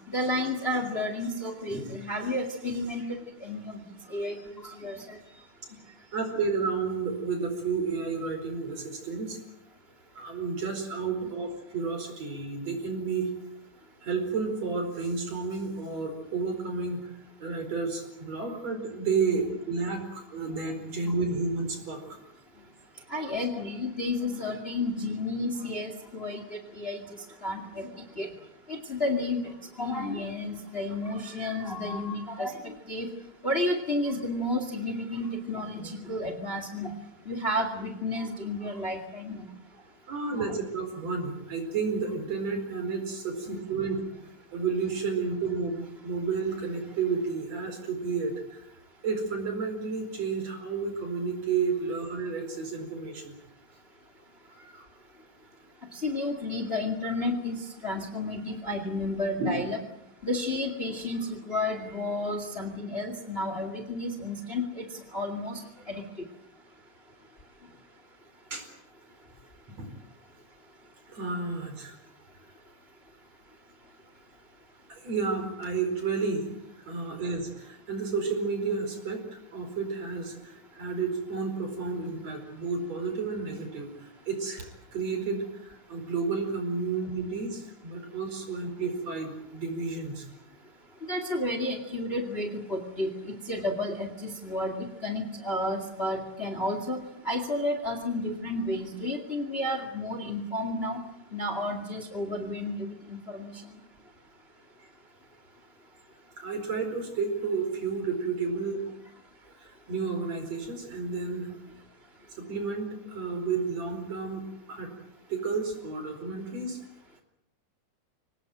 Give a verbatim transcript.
The lines are blurring so quickly. Have you experimented with any of these A I tools yourself? I've played around with a few A I writing assistants. Um, just out of curiosity, they can be helpful for brainstorming or overcoming writer's block, but they lack uh, that genuine human spark. I agree. There is a certain genius to it that A I just can't replicate. It's the lived experience, the emotions, the unique perspective. What do you think is the most significant technological advancement you have witnessed in your lifetime? Ah, that's a tough one. I think the internet and its subsequent evolution into mo- mobile connectivity has to be it. It fundamentally changed how we communicate, learn, and access information. Absolutely, the internet is transformative. I remember dial up. The sheer patience required was something else. Now everything is instant, it's almost addictive. Ah, yeah, I it really uh, is, and the social media aspect of it has had its own profound impact, both positive and negative. It's created uh, global communities, but also amplified divisions. That's a very accurate way to put it. It's a double edged sword. It connects us but can also isolate us in different ways. Do you think we are more informed now, now or just overwhelmed with information? I try to stick to a few reputable new organizations and then supplement uh, with long-term articles or documentaries.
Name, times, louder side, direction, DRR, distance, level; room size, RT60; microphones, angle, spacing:
voice 1, 0.1-3.0 3.4-3.8 4.1-5.2 11.2-11.3 19.4-19.6 21.0-21.1 23.1-27.0 27.4-27.9 28.2-28.3 28.7-33.1 33.4-36.9 37.3-39.4 40.3-40.5 43.5-43.6 55.9-59.8 60.2-64.8 65.1-65.6 65.9-66.0 91.1-94.7 95.0-97.0 97.2-101.0 101.3-103.5, left 1 dB, 20° left, 7 dB, 2.1 m, -31 dB
voice 2, 6.1-9.4 10.2-13.3 14.0-17.0 17.4-22.0 40.1-44.0 44.5-48.6 49.0-53.3 54.6-54.8 59.4-59.6 68.5-68.7 69.8-69.9 71.1-72.0 74.9-76.5 76.9-79.2 79.5-90.3 106.4-108.9 109.6-111.5 112.5-114.9 115.3-116.8, right 4 dB, 55° right, 5 dB, 5.8 m, -31 dB
25.0 x 18.5 x 9.2 m, 0.84 s
omnidirectional pair, 3.7 m